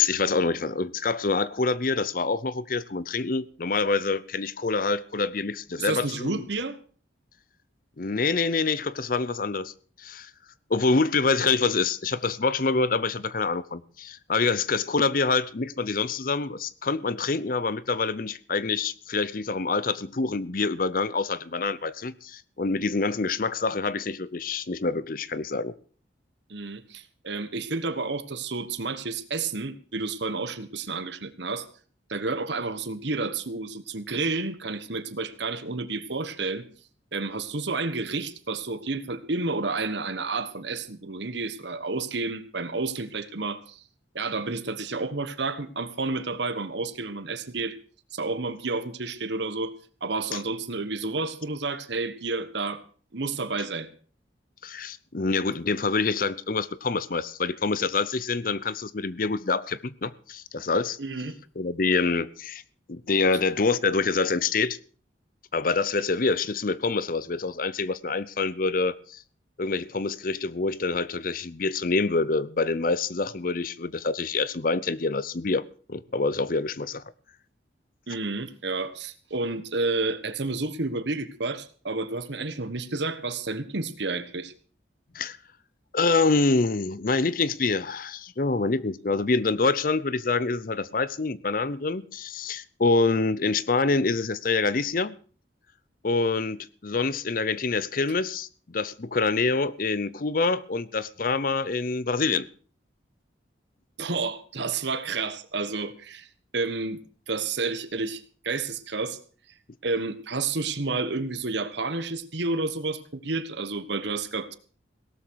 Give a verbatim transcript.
ich weiß auch noch nicht, es gab so eine Art Cola-Bier, das war auch noch okay, das kann man trinken. Normalerweise kenne ich Cola halt, Cola-Bier mixt du dir selber. Ist das nicht Rootbier? Nee, nee, nee, nee, ich glaube, das war irgendwas anderes. Obwohl Rootbier weiß ich gar nicht, was es ist. Ich habe das Wort schon mal gehört, aber ich habe da keine Ahnung von. Aber wie gesagt, das Cola-Bier halt, mixt man sich sonst zusammen. Das könnte man trinken, aber mittlerweile bin ich eigentlich, vielleicht liegt es auch im Alter, zum puren Bierübergang, außer halt dem Bananenweizen. Und mit diesen ganzen Geschmackssachen habe ich es nicht wirklich, nicht mehr wirklich, kann ich sagen. Mhm. Ähm, ich finde aber auch, dass so zu manches Essen, wie du es vorhin auch schon ein bisschen angeschnitten hast, da gehört auch einfach so ein Bier dazu. So zum Grillen kann ich mir zum Beispiel gar nicht ohne Bier vorstellen. Ähm, hast du so ein Gericht, was du auf jeden Fall immer, oder eine, eine Art von Essen, wo du hingehst oder ausgehen, beim Ausgehen vielleicht immer, ja, da bin ich tatsächlich auch immer stark am vorne mit dabei, beim Ausgehen, wenn man essen geht, dass da auch immer ein Bier auf dem Tisch steht oder so. Aber hast du ansonsten irgendwie sowas, wo du sagst, hey, Bier, da muss dabei sein? Ja gut, in dem Fall würde ich jetzt sagen, irgendwas mit Pommes meistens, weil die Pommes ja salzig sind, dann kannst du es mit dem Bier gut wieder abkippen, ne? Das Salz. Mhm. Oder die, der, der Durst, der durch das Salz entsteht. Aber das wäre es ja wieder, Schnitzel mit Pommes, aber das wäre jetzt auch das Einzige, was mir einfallen würde, irgendwelche Pommesgerichte, wo ich dann halt tatsächlich ein Bier zu nehmen würde. Bei den meisten Sachen würde ich würde tatsächlich eher zum Wein tendieren als zum Bier. Aber das ist auch wieder Geschmackssache. Mhm, ja, und äh, jetzt haben wir so viel über Bier gequatscht, aber du hast mir eigentlich noch nicht gesagt, was ist dein Lieblingsbier eigentlich? Ähm, mein Lieblingsbier. Ja, mein Lieblingsbier. Also Bier in Deutschland würde ich sagen, ist es halt das Weizen mit Bananen drin. Und in Spanien ist es Estrella Galicia. Und sonst in Argentinien ist Quilmes, das Bucanero in Kuba und das Brahma in Brasilien. Boah, das war krass. Also, ähm, das ist ehrlich, ehrlich geisteskrass. Ähm, hast du schon mal irgendwie so japanisches Bier oder sowas probiert? Also, weil du hast gerade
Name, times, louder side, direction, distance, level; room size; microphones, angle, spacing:
voice 1, 0.0-6.4 8.0-9.7 10.0-10.3 10.7-25.7 54.6-61.0 61.6-62.6 62.9-64.8 65.5-69.2 69.6-77.0 85.1-85.4 85.9-95.2 96.0-102.5, left 4 dB, 45° left, 0.7 m, -26 dB
voice 2, 5.8-6.8 26.5-31.7 32.1-36.7 37.1-43.8 44.1-47.8 48.1-49.7 50.0-52.8 53.1-53.9 61.0-61.4 78.1-84.5 104.0-106.3 106.5-107.0 107.3-109.2 109.8-114.6, right 3 dB, 70° right, 1.4 m, -30 dB
17.5 x 12.5 x 4.8 m
head